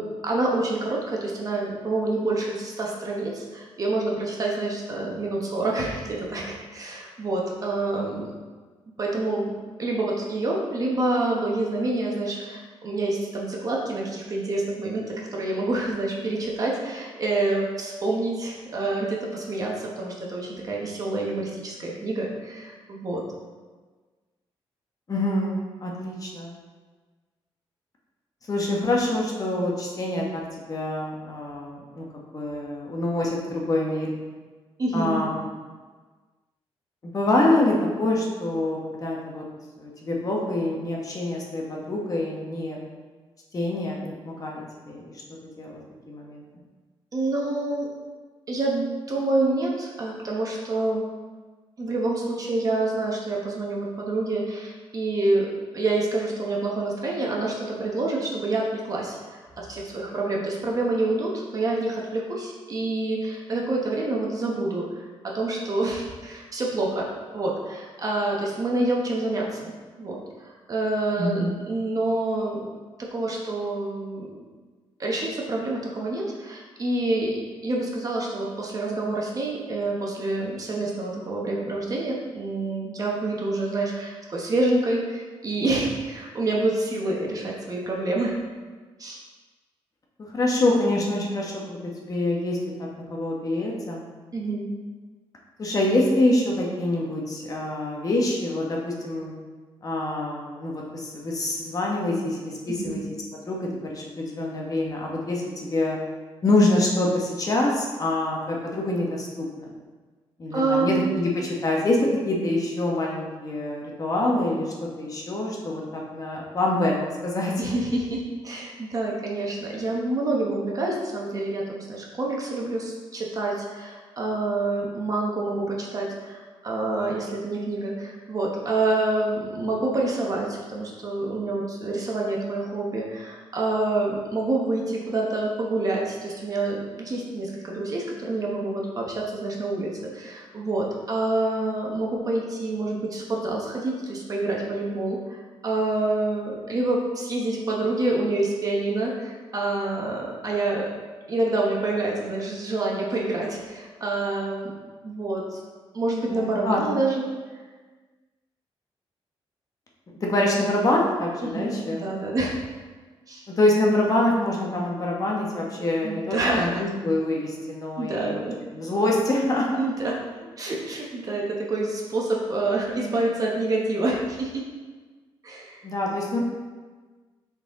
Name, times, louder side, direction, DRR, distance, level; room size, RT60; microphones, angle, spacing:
voice 1, 0.0-8.3 9.0-9.5 9.8-23.2 34.8-35.2 47.1-47.9 48.5-51.0 51.8-55.5 55.7-67.1 67.3-69.7 70.0-72.7 73.0-74.3 75.0-77.4 77.6-88.3 89.0-89.2 94.3-94.7 102.7-103.0 110.5-111.2 117.6-150.9 151.3-154.7 155.0-155.6 155.9-157.3 157.5-157.6 161.4-162.6 163.3-163.5 166.0-166.8 168.0-168.6 169.8-170.2 170.6-174.6 175.4-175.8, right 2 dB, 35° right, -2 dB, 1.1 m, -27 dB
voice 2, 25.1-26.5 28.5-30.4 30.7-32.0 32.3-34.1 34.9-35.4 37.0-39.4 39.8-42.8 43.5-45.1 45.6-45.8 46.1-46.4 71.2-71.5 90.2-94.0 95.6-99.3 99.8-103.0 103.5-106.0 106.4-109.7 110.4-117.5 156.3-157.1 160.2-162.0 163.6-168.4 168.7-169.8 175.8-176.4, left 1 dB, 35° left, -2 dB, 1.0 m, -25 dB
6.6 x 4.1 x 3.6 m, 1.4 s
wide cardioid pair, 145°, 10 cm